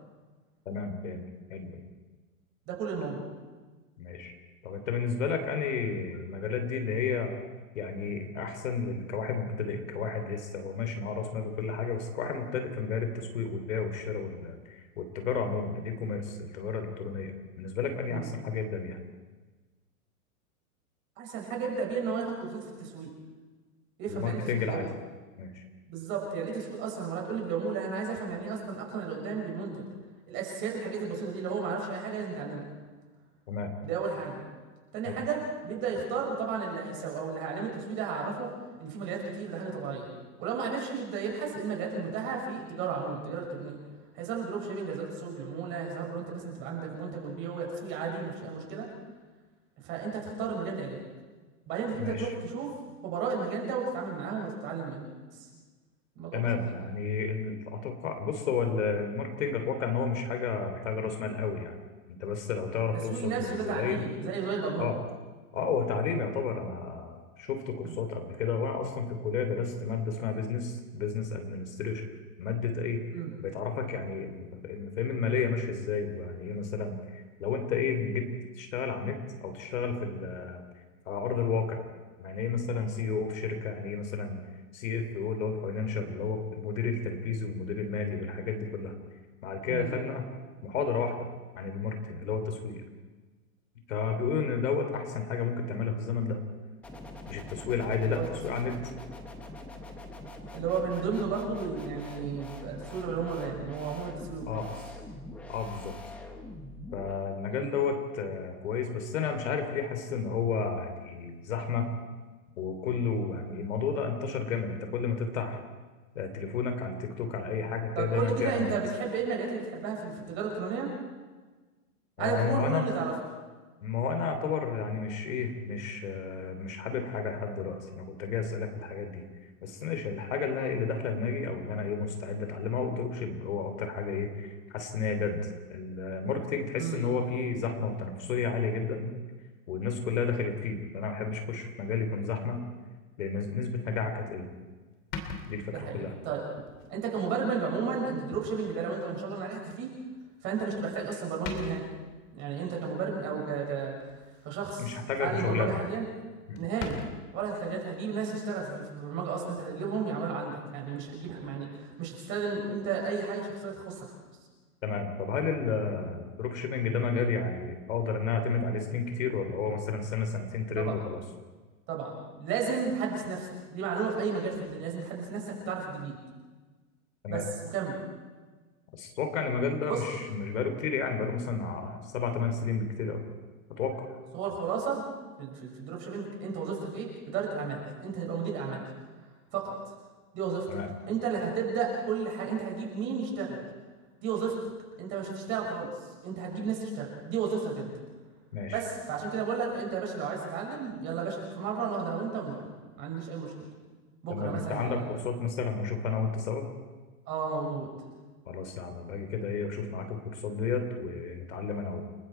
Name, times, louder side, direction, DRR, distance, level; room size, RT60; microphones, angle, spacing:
voice 1, 0.6-1.2 1.5-1.8 4.0-4.3 4.6-7.3 7.7-19.0 24.1-24.9 25.4-25.6 33.5-33.7 35.0-35.2 52.0-52.3 56.3-61.7 62.2-64.0 64.8-65.0 65.5-72.0 72.4-73.0 73.4-78.3 78.6-80.6 81.1-81.9 82.2-84.4 84.7-88.9 89.4-90.2 90.6-91.3 91.5-92.8 93.9-96.4 97.3-98.8 104.5-104.7 105.5-105.9 106.9-111.9 112.6-115.6 116.1-118.7 122.2-122.8 123.8-129.2 129.6-139.1 139.7-142.6 143.2-144.5 145.5-146.1 154.8-155.8 156.5-156.6 164.8-171.2 177.2-177.5 178.9-183.2 183.7-184.1 190.7-190.9 198.5-198.8 204.3-206.7 208.4-212.0, left 5 dB, 60° left, 6 dB, 3.4 m, -32 dB
voice 2, 2.7-3.3 18.1-18.3 21.2-23.1 24.0-24.8 25.9-29.9 30.3-32.6 33.8-34.4 34.9-38.5 38.8-40.1 40.4-43.8 44.1-48.9 49.8-51.0 51.7-52.7 53.0-55.0 55.4-55.5 56.2-56.7 63.1-64.9 67.8-68.0 73.1-73.3 89.7-89.9 98.0-98.3 100.5-104.7 107.5-107.7 118.0-120.9 122.2-123.1 136.8-137.0 145.7-146.4 146.9-149.9 150.4-151.8 152.3-153.9 154.4-156.0 156.5-157.0 157.3-164.0 170.8-171.0 171.9-176.2 177.3-177.9 179.9-180.0 184.3-185.0 185.4-188.8 189.5-189.8 190.3-190.7 191.1-193.6 194.2-194.6 195.0-197.9 198.7-202.7 203.0-203.5 204.2-205.0 207.3-207.9, right 5 dB, 25° right, -1 dB, 5.8 m, -33 dB
sound 1, 96.8-107.1, left 2 dB, 5° left, 0.6 m, -44 dB
sound 2, 144.3-144.4 145.1-146.0 146.7-146.9 147.4-147.5 148.8-148.9 150.5-150.9 151.1-151.2 151.4-152.1 154.0-154.5 154.8-155.1 155.4-155.5 155.8-155.9 156.1-156.2 156.6-157.1, left 4 dB, 25° left, 2.5 m, -39 dB
30.0 x 20.0 x 4.5 m, 1.3 s
hypercardioid pair, 165°, 45 cm